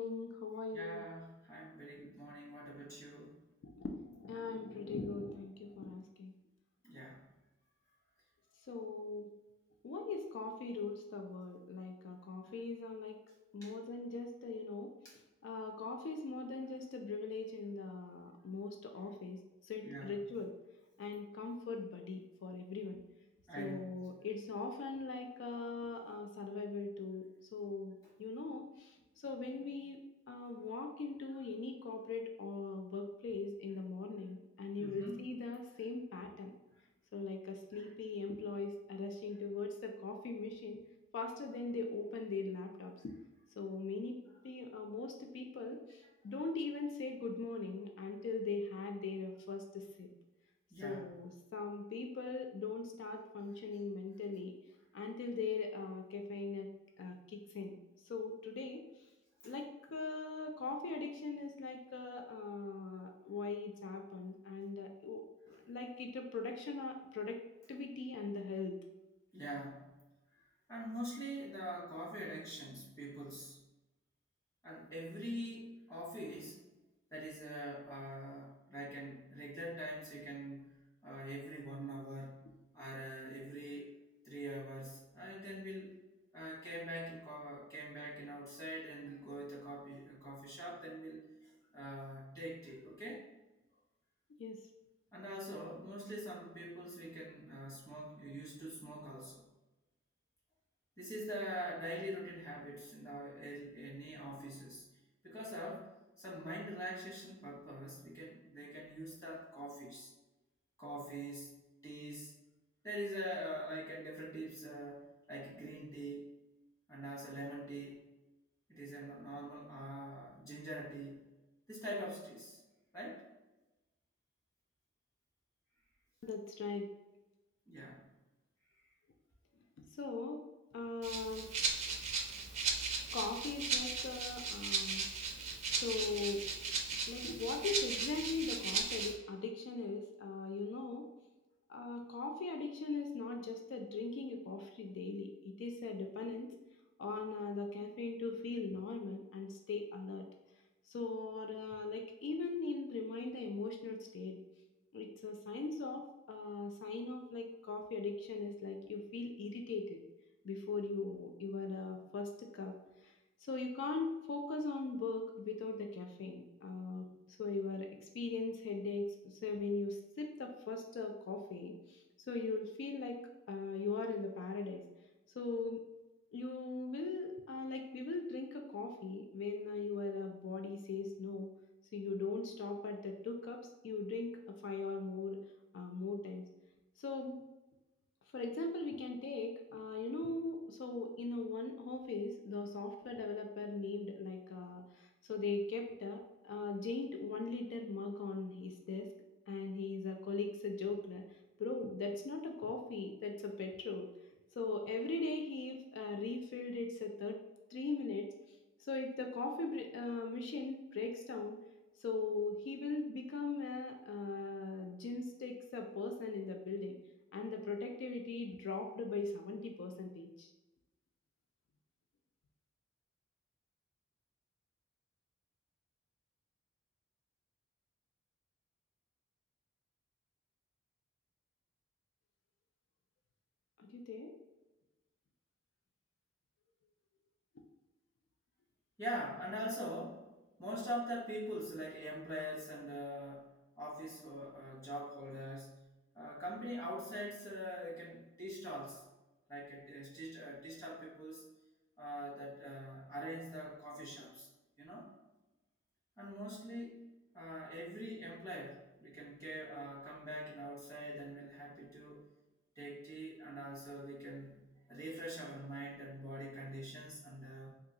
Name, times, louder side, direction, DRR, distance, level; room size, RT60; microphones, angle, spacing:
voice 1, 0.0-1.0 3.6-6.3 8.7-9.3 9.8-13.2 13.5-14.9 15.4-20.5 21.0-23.0 23.6-30.0 30.3-36.5 37.1-40.8 41.1-43.1 43.6-50.1 50.8-54.5 54.9-56.7 57.0-57.8 58.1-58.8 59.4-59.6 59.9-67.4 67.7-68.8 94.4-94.6 126.2-126.9 130.0-130.4 130.7-131.8 133.1-135.0 135.3-136.5 136.9-141.1 141.7-146.5 147.0-150.3 150.9-154.4 154.9-160.0 160.4-162.7 163.4-172.0 172.3-173.2 173.5-174.8 175.4-175.8 176.3-181.5 181.9-185.4 185.7-186.4 187.0-187.4 188.3-199.1 199.5-201.2 201.6-204.1 204.6-207.4 207.7-208.3 208.8-211.6 212.0-217.0 217.3-220.5 233.8-234.3, left 3 dB, 75° left, 4 dB, 0.3 m, -41 dB
voice 2, 0.7-3.4 6.8-7.3 12.4-12.5 13.6-13.7 15.0-15.1 19.8-20.2 23.5-24.1 34.8-35.3 37.7-37.9 50.7-51.1 59.4-59.5 65.5-65.6 69.3-70.0 70.4-73.6 74.6-76.6 77.1-83.9 84.2-86.0 86.3-93.2 95.1-99.5 101.0-104.9 105.2-105.9 106.2-110.1 110.8-112.3 112.8-116.2 116.9-118.0 118.7-121.2 121.7-122.6 122.9-123.2 127.7-128.1 239.0-240.2 240.6-245.9 246.1-249.1 249.5-251.4 252.0-254.5 254.8-255.1 256.2-257.0 257.3-262.2 262.8-267.7, equal, 15° left, -5 dB, 1.0 m, -45 dB
Rattle (instrument), 131.0-139.1, right 4 dB, 35° right, 0.4 m, -37 dB
3.6 x 2.3 x 2.7 m, 1.0 s
head